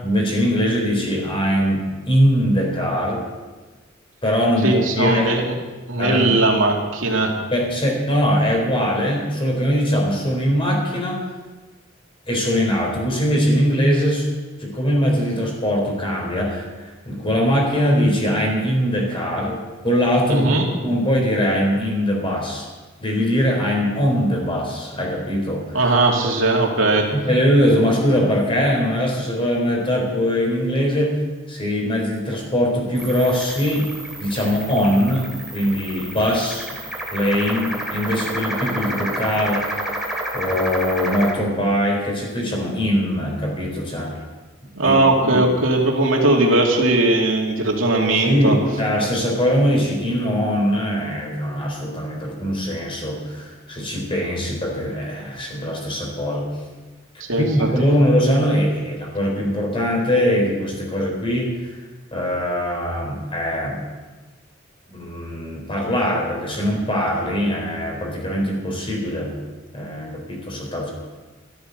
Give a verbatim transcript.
Invece in inglese dici I'm in the car, però non Sì, vuol sono dire... ne- nella macchina. Beh, se, no, è uguale, solo che noi diciamo sono in macchina e sono in autobus, invece in inglese, siccome il mezzo di trasporto cambia, con la macchina dici I'm in the car, con l'autobus Mhm. non puoi dire I'm in the bus, devi dire I'm on the bus, hai capito? Ah, sì, sì, ok. E lui ha detto, ma scusa perché non è la stessa cosa del tempo in inglese, se i mezzi di trasporto più grossi diciamo on, quindi bus, plane, invece quelli piccoli tipo car o motorbike, eccetera, diciamo in, capito? Cioè, Ah, ok, in. ok, è proprio un metodo diverso di, di ragionamento. Sì, è la stessa cosa, ma dici in on, eh, non ha assolutamente alcun senso se ci pensi, perché eh, sembra la stessa cosa. Sì, Quindi anche infatti. loro non lo sanno e la cosa più importante di queste cose qui eh, è mm, parlare, perché se non parli è praticamente impossibile, eh, capito? Saltarci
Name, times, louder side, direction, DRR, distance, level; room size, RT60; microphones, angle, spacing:
voice 1, 0.0-3.3 4.2-5.4 6.0-6.4 7.5-11.3 12.3-14.3 14.6-20.5 20.8-22.6 23.0-25.8 27.1-31.2 31.5-33.9 34.2-36.7 37.1-39.8 40.3-44.1 44.8-45.4 48.2-56.5 57.4-61.5 62.1-63.8 64.9-69.3 69.7-70.9, equal, 25° left, -1 dB, 4.4 m, -21 dB
voice 2, 4.6-5.4 5.9-7.3 20.3-20.7 25.7-27.1 44.8-48.6 57.3-57.7, right 2 dB, 85° right, 0 dB, 2.7 m, -18 dB
sound 1, 33.0-41.3, right 1 dB, ahead, 2.6 m, -30 dB
13.0 x 13.0 x 6.7 m, 1.3 s
head